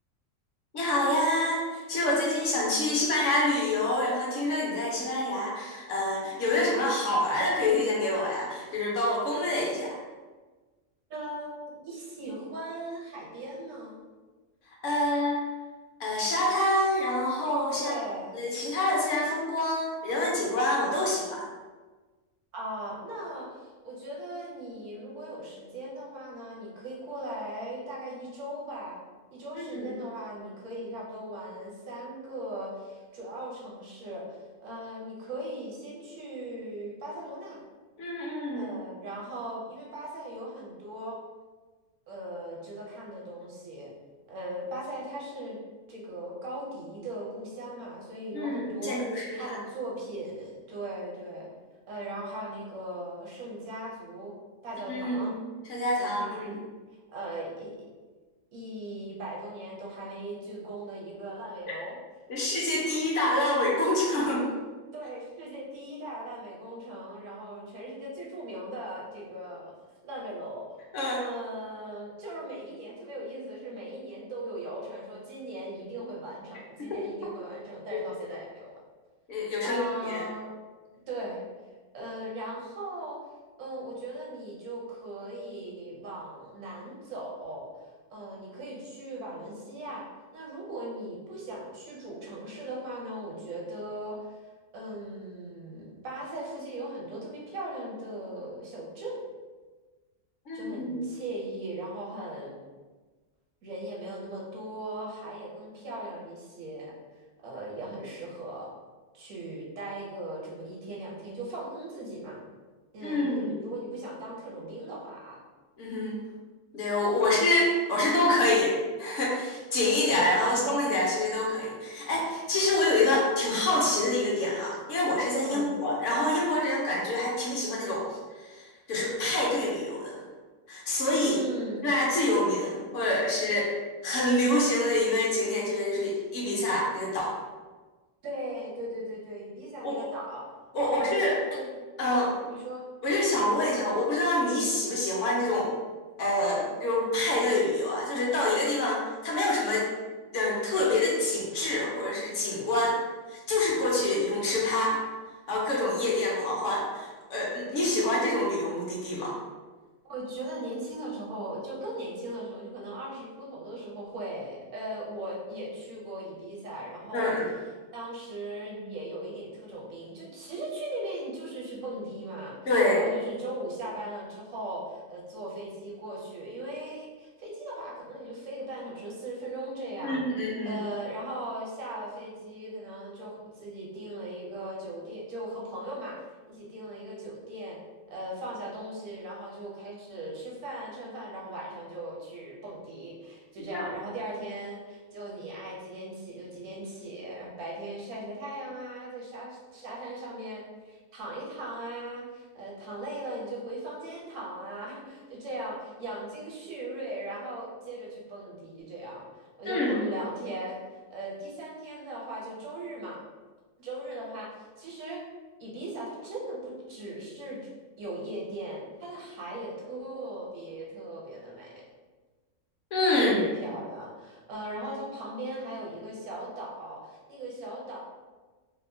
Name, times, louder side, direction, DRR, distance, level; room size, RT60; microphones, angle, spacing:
voice 1, 0.7-10.0 14.8-15.4 16.0-17.9 18.3-21.4 29.5-29.9 38.0-38.7 48.3-49.6 54.9-55.4 55.7-56.5 62.3-64.5 70.9-71.2 77.9-78.0 79.3-80.2 100.5-101.1 113.0-113.6 115.8-116.2 116.7-128.0 128.4-130.2 130.7-131.4 131.8-133.7 134.0-137.4 139.8-140.0 140.7-141.4 142.0-142.4 143.0-145.7 146.2-149.9 150.3-153.0 153.3-155.0 155.5-159.3 167.1-167.5 172.7-173.0 180.0-180.8 193.7-193.8 209.6-210.0 222.9-223.4, left 1 dB, 70° left, -3 dB, 0.9 m, -27 dB
voice 2, 11.1-14.0 17.8-18.4 22.5-29.0 29.3-34.3 34.6-37.6 38.6-41.2 42.1-43.9 44.3-45.6 45.9-49.0 49.3-51.5 51.9-54.3 54.6-55.3 56.0-56.6 57.1-57.7 58.5-62.0 62.4-62.7 64.9-69.7 70.0-70.8 71.1-78.8 79.6-80.5 81.1-81.4 81.9-83.2 83.6-87.7 88.1-90.1 90.3-94.4 94.7-99.2 100.5-102.6 103.6-106.9 107.4-108.7 109.1-112.4 112.9-115.4 117.0-117.2 120.4-120.8 125.4-125.7 131.2-131.9 138.2-140.5 140.8-141.8 142.1-142.8 160.0-167.3 167.9-172.6 172.9-180.2 180.6-187.8 188.1-210.8 211.1-213.2 213.8-214.5 214.8-215.2 215.6-217.6 218.0-221.7 223.1-228.0, right 1 dB, 70° right, -3 dB, 1.0 m, -38 dB
2.7 x 2.0 x 2.6 m, 1.3 s
omnidirectional pair, 1.4 m